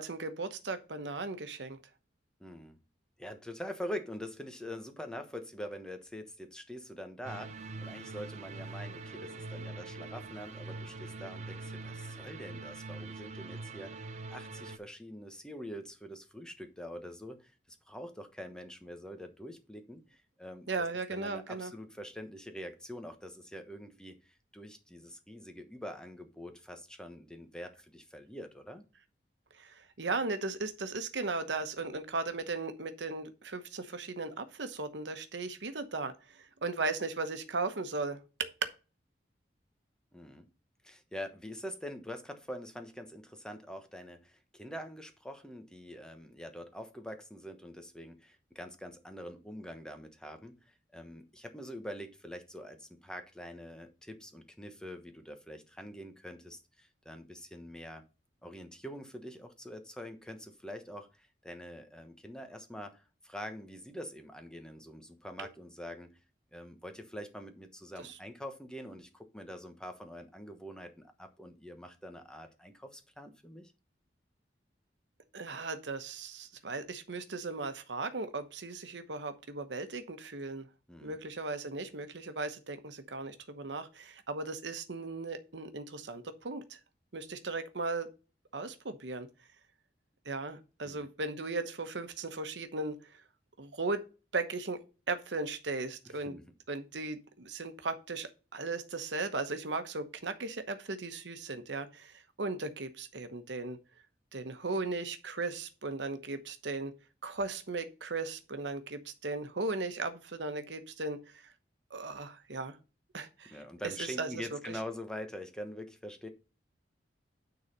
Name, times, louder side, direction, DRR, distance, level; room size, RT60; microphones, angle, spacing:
voice 1, 0.0-1.8 20.7-21.7 29.6-38.5 65.4-65.5 68.0-68.1 75.3-80.7 81.0-86.8 87.1-88.1 88.5-89.3 90.2-92.9 93.6-94.0 94.3-94.8 95.1-96.4 96.7-103.8 104.3-106.9 107.2-111.5 111.9-112.8 113.1-113.6 114.0-114.8, right 3 dB, 85° right, 9 dB, 1.0 m, -37 dB
voice 2, 2.4-2.8 3.2-17.5 17.9-20.7 21.1-28.8 40.1-40.5 40.8-58.0 58.4-66.2 66.5-73.7 80.9-81.2 90.8-91.1 96.1-96.4 113.5-116.3, equal, 5° left, 6 dB, 1.1 m, -45 dB
sound 1, 7.2-14.8, right 3 dB, 40° right, 0.7 m, -43 dB
9.5 x 4.0 x 5.4 m, 0.32 s
head